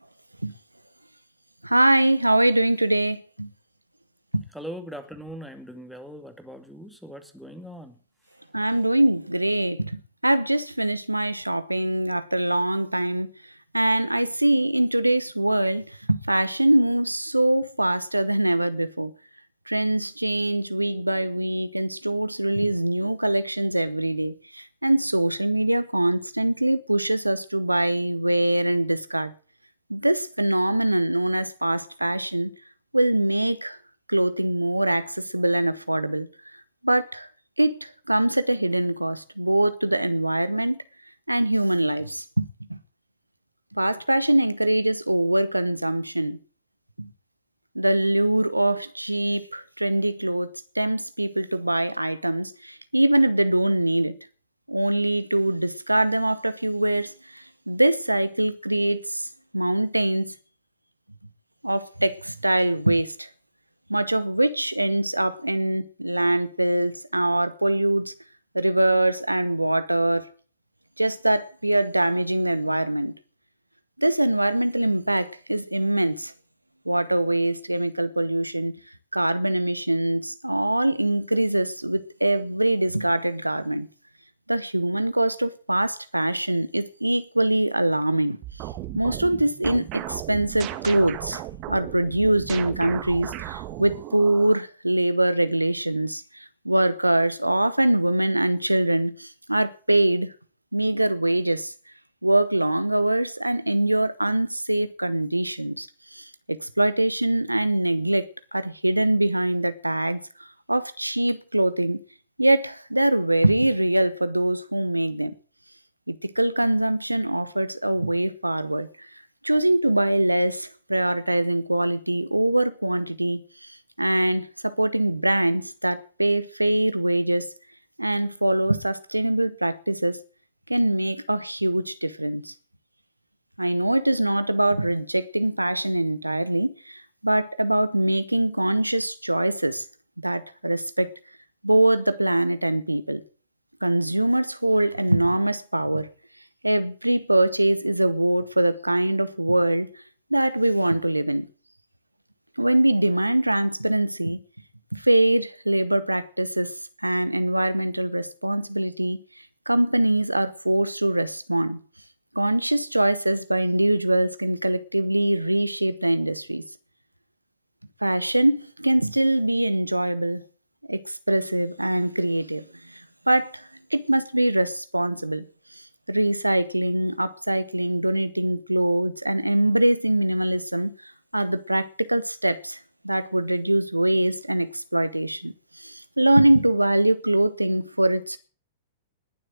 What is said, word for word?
Hi, how are you doing today? Hello, good afternoon. I'm doing well. What about you? So, what's going on? I'm doing great. I've just finished my shopping after a long time, and I see in today's world, fashion moves so faster than ever before. Trends change week by week, and stores release new collections every day. And social media constantly pushes us to buy, wear, and discard. This phenomenon, known as fast fashion, will make clothing more accessible and affordable. But it comes at a hidden cost, both to the environment and human lives. Fast fashion encourages overconsumption. The lure of cheap, trendy clothes tempts people to buy items even if they don't need it, only to discard them after a few wears. This cycle creates mountains of textile waste, much of which ends up in landfills or pollutes rivers and water, just that we are damaging the environment. This environmental impact is immense. Water waste, chemical pollution, carbon emissions all increases with every discarded garment. The human cost of fast fashion is equally alarming. Most of these inexpensive clothes are produced in countries with poor labor regulations. Workers, often women and children, are paid meager wages, work long hours, and endure unsafe conditions. Exploitation and neglect are hidden behind the tags of cheap clothing, yet they're very real for those who make them. Ethical consumption offers a way forward. Choosing to buy less, prioritizing quality over quantity, and supporting brands that pay fair wages and follow sustainable practices can make a huge difference. I know it is not about rejecting fashion entirely, but about making conscious choices that respect both the planet and people. Consumers hold enormous power. Every purchase is a vote for the kind of world that we want to live in. When we demand transparency, fair labor practices, and environmental responsibility, companies are forced to respond. Conscious choices by individuals can collectively reshape the industries. Fashion can still be enjoyable, expressive, and creative, but it must be responsible. Recycling, upcycling, donating clothes, and embracing minimalism are the practical steps that would reduce waste and exploitation. Learning to value clothing for its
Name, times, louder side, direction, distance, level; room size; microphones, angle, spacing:
voice 1, 1.6-3.5 4.3-4.4 8.5-13.3 13.7-19.1 19.7-29.3 29.9-32.5 32.9-33.8 34.1-36.3 36.8-37.3 37.6-40.8 41.3-42.8 43.8-46.4 47.0-47.1 47.7-50.5 50.7-54.2 54.7-60.3 61.6-63.3 63.9-68.1 68.5-70.3 71.0-73.1 74.0-76.3 76.9-78.7 79.1-83.9 84.5-88.4 88.9-91.4 91.7-100.3 100.7-101.7 102.2-108.3 108.5-110.2 110.7-112.0 112.4-115.3 116.1-119.1 119.4-127.4 128.0-130.2 130.7-132.5 133.6-139.8 140.2-141.1 141.6-143.2 143.8-146.1 146.6-149.9 150.3-151.5 152.6-154.4 154.9-156.7 157.0-159.2 159.7-161.8 162.3-166.6 168.0-170.4 170.9-175.4 175.8-182.8 183.0-188.4, right 1 dB, 90° right, 1.0 m, -23 dB
voice 2, 4.5-8.0, equal, ahead, 2.4 m, -40 dB
sound 1, 88.4-94.6, right 14 dB, 35° right, 1.8 m, -36 dB
20.0 x 7.7 x 7.6 m
figure-of-eight pair, 105°, 0 cm